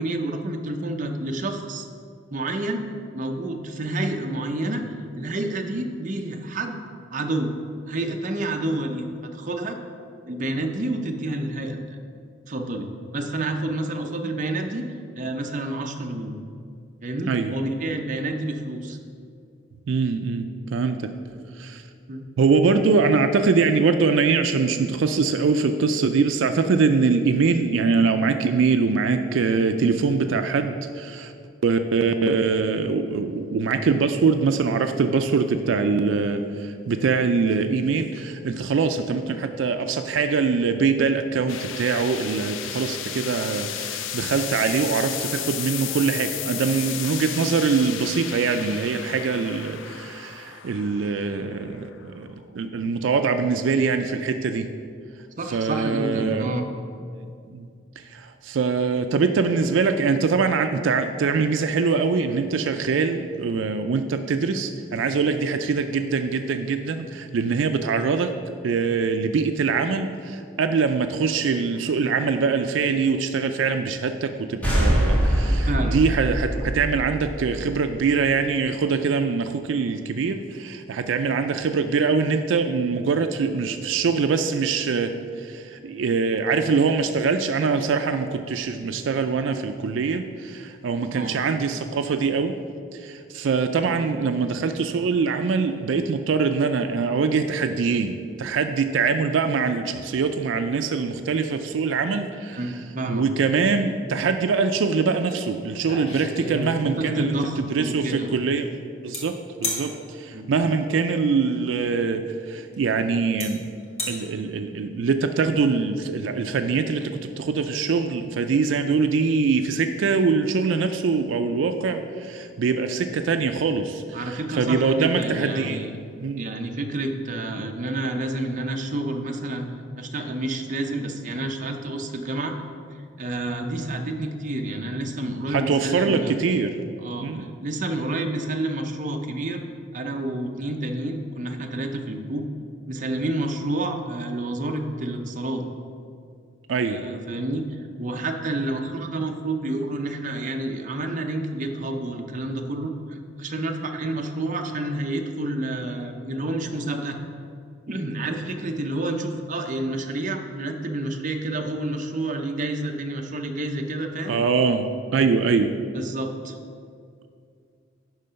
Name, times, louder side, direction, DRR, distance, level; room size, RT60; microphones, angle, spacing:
voice 1, 0.0-1.9 2.3-2.9 3.1-4.8 5.2-6.8 7.1-7.5 7.9-9.1 9.3-9.8 10.3-12.0 12.5-16.4 17.0-19.0 22.1-22.2 55.4-56.7 75.7-76.0 91.1-91.4 102.5-103.2 106.8-108.3 110.3-110.5 124.1-125.9 126.4-129.7 130.0-132.6 133.2-136.3 137.0-139.6 139.9-142.4 142.9-145.6 146.8-157.2 157.9-164.4 165.9-166.6, right 1 dB, 40° right, 4 dB, 0.6 m, -29 dB
voice 2, 19.9-21.1 21.6-21.8 22.4-31.3 31.6-52.3 52.5-54.7 55.5-56.5 57.5-57.7 58.1-68.3 68.6-92.6 92.9-102.6 103.1-107.3 107.7-108.7 109.0-113.6 114.1-126.4 135.5-136.8 137.2-137.5 146.7-147.0 164.3-165.7, right 5 dB, 80° right, 8 dB, 0.4 m, -23 dB
sound 1, 41.5-52.6, left 10 dB, 85° left, 0.4 m, -33 dB
bassy hit(anvil), 74.6-78.1, equal, 10° left, 1.7 m, -23 dB
sound 2, 105.3-105.4 105.7-107.1 109.1-109.2 109.6-109.8 111.7-111.8 112.7-112.8 113.4-113.5 113.8-114.1, left 2 dB, 30° left, 1.6 m, -30 dB
10.5 x 3.8 x 5.6 m, 2.4 s
head